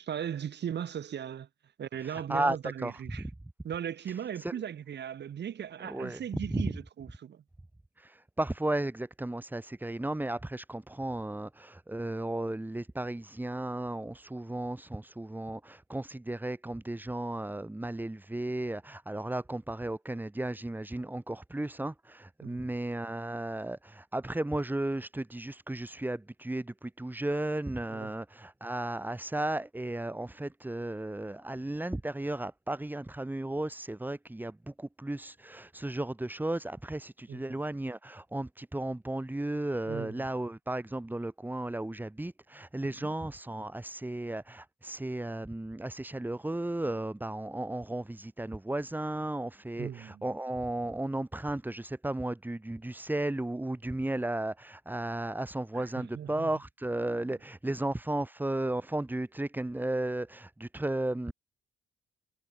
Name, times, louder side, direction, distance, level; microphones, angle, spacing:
voice 1, 0.0-1.5 1.8-3.2 3.6-7.4 22.4-22.7 27.9-28.1 37.3-37.4 39.9-40.2 43.0-43.1 49.8-50.3 55.7-56.5, right 9 dB, 60° right, 5.5 m, -38 dB
voice 2, 2.0-3.3 4.0-4.6 5.8-6.2 6.5-6.7 8.0-61.3, right 1 dB, 10° right, 1.8 m, -34 dB
cardioid pair, 90°, 20 cm